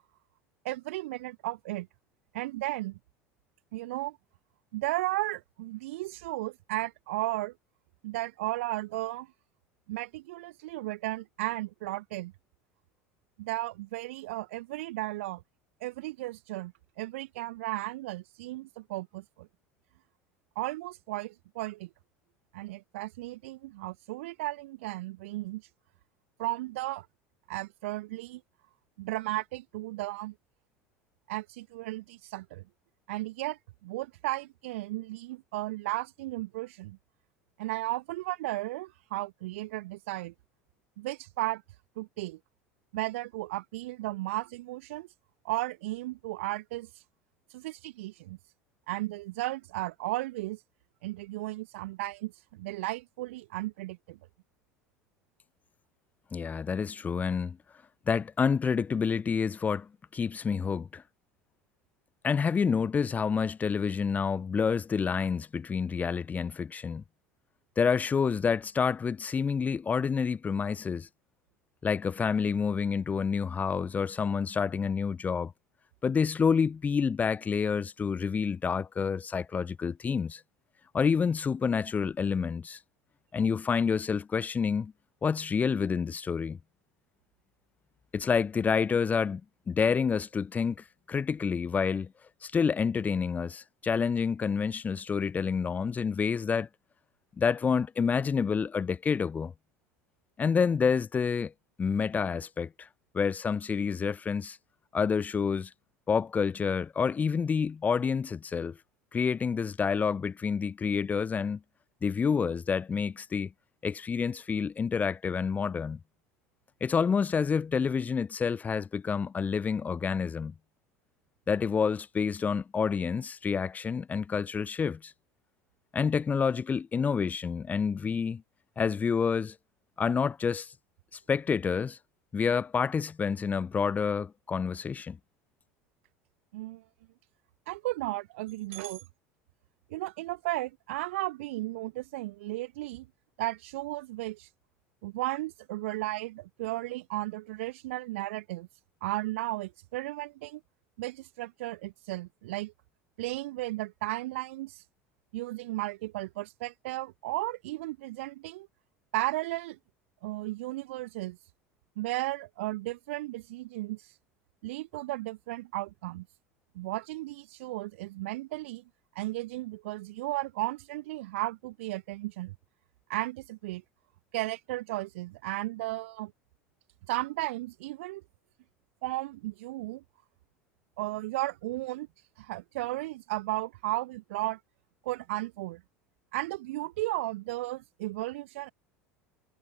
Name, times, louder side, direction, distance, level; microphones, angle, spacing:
voice 1, 0.6-1.9 2.3-3.0 3.7-4.2 4.7-7.5 8.0-9.3 9.9-12.3 13.4-15.4 15.8-19.5 20.5-21.9 22.5-25.6 26.4-27.1 27.5-28.4 29.0-30.3 31.3-32.6 33.1-37.0 37.6-40.3 41.0-41.6 42.0-42.4 42.9-45.1 45.4-46.9 47.5-48.4 48.9-50.6 51.0-54.2 136.5-136.8 137.7-139.0 139.9-143.1 143.4-144.5 145.0-148.7 149.0-150.6 151.0-152.7 153.2-154.8 155.3-158.7 159.1-159.8 160.2-161.4 162.0-164.0 164.6-166.3 166.7-168.8 169.1-172.6 173.1-173.8 174.3-176.3 177.1-178.2 179.0-180.0 181.0-182.1 182.4-184.6 185.0-185.8 186.3-188.7, right 18 dB, 60° right, 1.2 m, -34 dB
voice 2, 56.3-57.6 58.1-61.0 62.2-67.0 67.8-71.1 71.8-75.5 76.0-80.4 80.9-82.8 83.3-84.9 85.2-86.6 88.1-89.4 89.7-92.1 92.4-96.7 97.4-99.5 100.4-101.5 101.8-102.9 103.1-104.6 104.9-105.7 106.1-108.8 109.1-111.6 112.0-113.5 113.8-116.0 116.8-120.5 121.5-125.1 125.9-128.4 128.8-129.6 130.0-130.7 131.3-132.0 132.3-135.2, left 6 dB, 20° left, 0.6 m, -28 dB
figure-of-eight pair, 70°, 8 cm